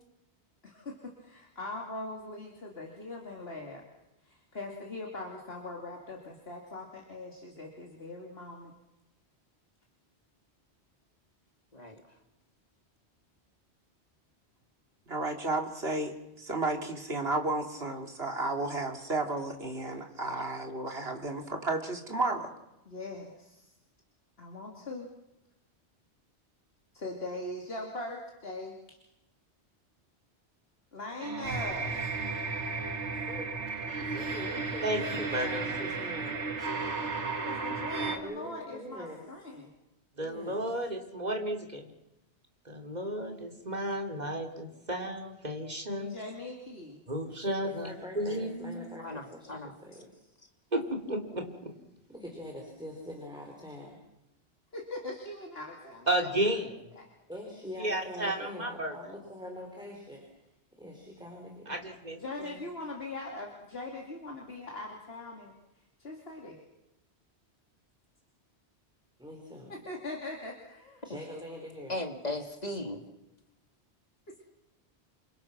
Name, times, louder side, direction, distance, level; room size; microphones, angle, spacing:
voice 1, 0.6-3.9 4.2-8.7 22.9-23.7 24.4-25.1 26.9-29.0 30.9-32.0 37.4-39.7 45.9-47.0 54.7-56.3 57.0-57.1 62.2-65.5 66.0-66.6 69.7-71.0, left 2 dB, 60° left, 3.0 m, -41 dB
voice 2, 11.7-12.0 49.0-49.7 71.1-71.2 71.9-73.0, left 1 dB, 35° left, 2.7 m, -37 dB
voice 3, 15.1-22.5, right 2 dB, 60° right, 3.1 m, -32 dB
sound 1, 31.2-38.2, right 4 dB, 85° right, 2.3 m, -34 dB
voice 4, 34.1-36.4 38.0-39.2 40.2-40.7 47.3-50.2 52.1-54.0 57.3-60.2 60.8-61.8 69.2-69.7 71.0-72.0, left 1 dB, 5° right, 4.9 m, -44 dB
voice 5, 34.8-35.9 40.2-41.9 42.7-46.1 47.1-48.8 50.7-51.7 56.1-56.8 57.8-58.9 61.7-62.6, right 1 dB, 40° right, 3.3 m, -33 dB
29.0 x 25.0 x 6.1 m
omnidirectional pair, 1.1 m